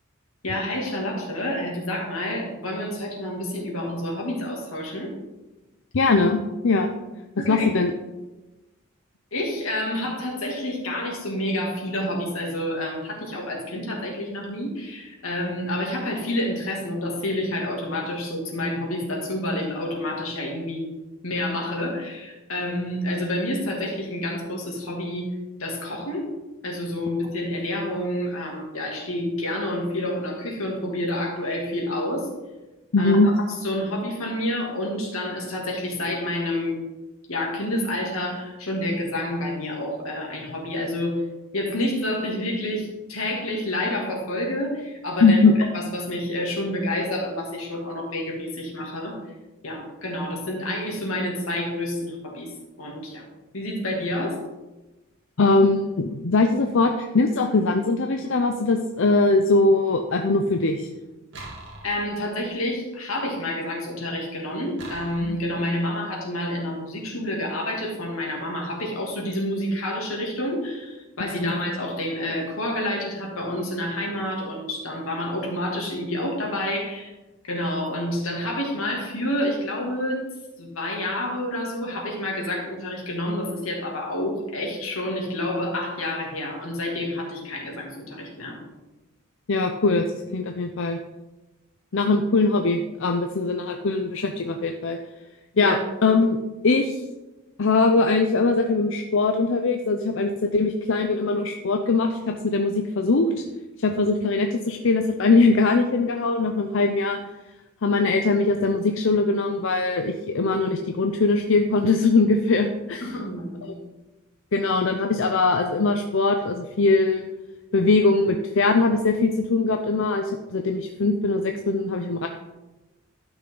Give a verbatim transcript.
Ja, hi Charlotte. Äh, du sag mal, wollen wir uns heute mal ein bisschen über unsere Hobbys austauschen? Gerne, ja. Was machst du Okay. denn? Ich ähm, habe tatsächlich gar nicht so mega viele Hobbys, also ähm, hatte ich auch als Kind tatsächlich noch nie. Ähm, aber ich habe halt viele Interessen und das zähle ich halt automatisch so zu meinen Hobbys dazu, weil ich automatisch ja irgendwie mehr mache. Ähm, also bei mir ist tatsächlich ein ganz großes Hobby das Kochen. Also so ein bisschen Ernährung. Ähm, ja, ich stehe gerne und viel auch in der Küche und probiere da aktuell viel aus. Äh, Mhm. Das ist so ein Hobby von mir und dann ist tatsächlich seit meinem ja, Kindesalter schon der Gesang bei mir auch äh, ein Hobby. Also jetzt nichts, was ich wirklich täglich leider verfolge, aber dennoch etwas, was mich äh, schon begeistert und was ich schon auch noch regelmäßig mache. Ja, genau, das sind eigentlich so meine zwei größten Hobbys. Und ja, wie sieht's bei dir aus? Ähm, sag ich dir sofort, nimmst du auch Gesangsunterricht oder machst du das äh, so einfach nur für dich? Ähm, tatsächlich habe ich mal Gesangsunterricht genommen. Ähm, genau, meine Mama hatte mal in einer Musikschule gearbeitet. Von meiner Mama habe ich auch so diese musikalische Richtung, weil sie damals auch den äh, Chor geleitet hat bei uns in der Heimat und dann war man automatisch irgendwie auch dabei. Genau, und dann habe ich mal für, ich glaube, zwei Jahre oder so, habe ich mal Gesangsunterricht genommen. Das ist jetzt aber auch echt schon, ich glaube, acht Jahre her. Und seitdem hatte ich keinen Gesangsunterricht mehr. Ja, cool. Das klingt auf jeden Fall nach einem coolen Hobby, ähm, beziehungsweise nach einer coolen Beschäftigung auf jeden Fall. Ja, Ja, ähm, ich habe eigentlich immer sehr viel mit dem Sport unterwegs. Also ich habe eigentlich seitdem ich klein bin immer nur Sport gemacht. Ich habe es mit der Musik versucht. Ich habe versucht, Klarinette zu spielen. Das hat bei mir gar nicht hingehauen. Nach einem halben Jahr haben meine Eltern mich aus der Musikschule genommen, weil ich immer noch nicht die Grundtöne spielen konnte, so ungefähr. Genau, und dann habe ich aber also immer Sport, also viel Bewegung mit Pferden habe ich sehr viel zu tun gehabt immer. Also ich habe, seitdem ich fünf bin oder sechs bin, habe ich im Rad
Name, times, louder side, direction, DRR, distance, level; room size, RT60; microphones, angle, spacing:
voice 1, 0.4-5.1 7.4-7.7 9.3-20.9 21.2-25.3 25.6-26.3 26.6-32.3 33.0-33.2 33.6-36.8 37.3-41.3 41.5-45.4 45.7-49.2 49.6-52.5 52.8-53.2 53.5-54.4 61.8-77.1 77.4-80.2 80.6-88.6 95.5-95.8 113.0-113.7, left 1 dB, 90° left, -1 dB, 2.6 m, -28 dB
voice 2, 5.9-6.9 7.5-7.9 32.9-33.3 45.2-45.5 55.4-60.9 65.2-65.4 71.4-71.5 89.5-91.0 91.9-95.0 95.6-97.0 97.6-103.4 103.8-107.2 107.8-113.1 113.6-113.7 114.5-117.2 117.7-122.3, left 3 dB, 65° left, 5 dB, 0.6 m, -21 dB
sound 1, 61.3-62.5 64.8-65.6, right 2 dB, 60° right, 2.1 m, -42 dB
12.0 x 6.2 x 3.9 m, 1.1 s
head